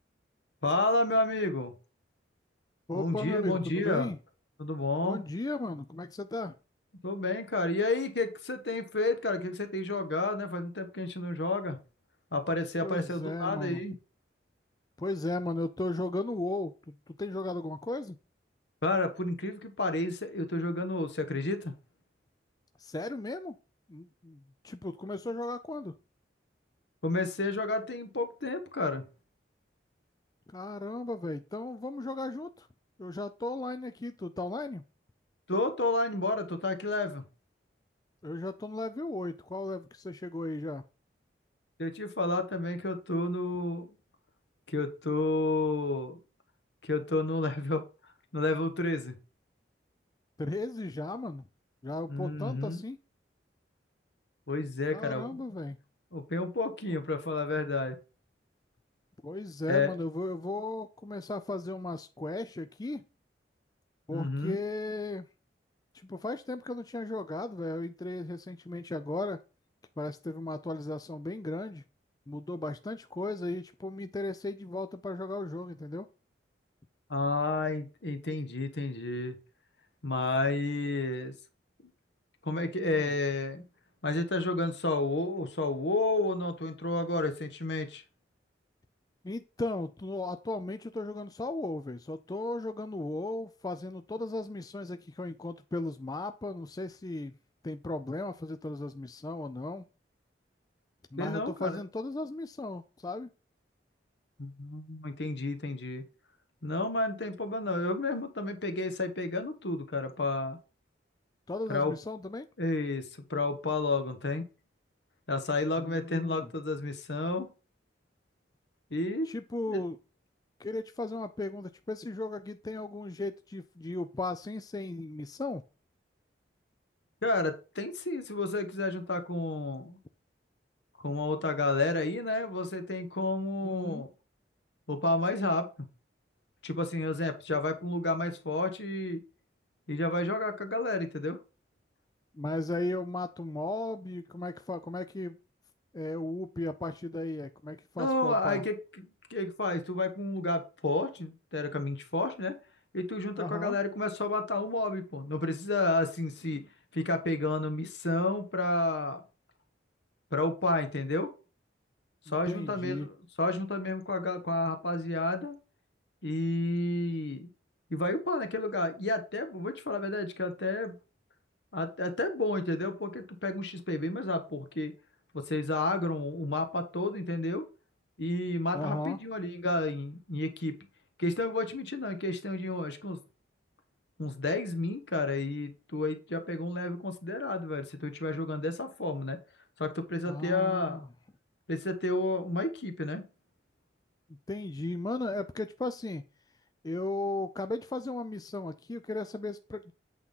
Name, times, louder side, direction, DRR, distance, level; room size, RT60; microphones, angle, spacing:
voice 1, 0.6-1.7 3.0-4.1 4.6-5.2 7.0-11.8 12.3-14.0 18.8-21.7 27.0-29.0 35.5-37.2 41.8-43.9 44.7-46.2 46.8-47.8 48.3-49.1 52.1-52.8 54.5-55.6 56.1-58.0 59.7-59.9 64.1-64.6 77.1-79.4 80.0-81.3 82.4-83.6 84.0-88.0 101.2-101.8 104.4-106.0 106.6-110.6 111.7-111.9 112.6-114.5 115.3-117.5 118.9-119.3 119.7-119.8 127.2-130.0 131.0-134.1 134.9-135.9 136.6-139.2 139.9-141.4 148.0-152.6 152.9-159.2 160.3-161.3 162.3-165.5 166.2-167.5 167.9-170.9 171.7-174.9 175.3-177.6 178.2-180.7 181.2-183.2 184.2-189.4 189.8-191.0 191.7-193.2, left 2 dB, 70° left, 7 dB, 1.3 m, -31 dB
voice 2, 2.9-4.2 5.0-6.5 12.8-13.8 15.0-18.2 22.8-23.6 23.9-25.9 30.5-32.7 33.0-34.8 38.2-40.8 50.4-51.4 51.8-53.0 54.9-55.8 59.2-63.0 64.1-65.3 66.0-69.4 70.0-71.8 72.3-76.1 82.9-83.1 89.2-97.3 97.6-99.9 101.1-103.3 111.5-112.5 115.8-116.5 119.2-120.0 120.6-125.6 133.6-134.0 142.3-145.4 145.9-148.6 153.4-153.8 162.3-163.1 178.7-179.2 190.2-191.1 194.3-196.2 196.8-199.9, left 2 dB, 20° left, 10 dB, 0.4 m, -36 dB
8.4 x 3.7 x 5.5 m, 0.32 s
head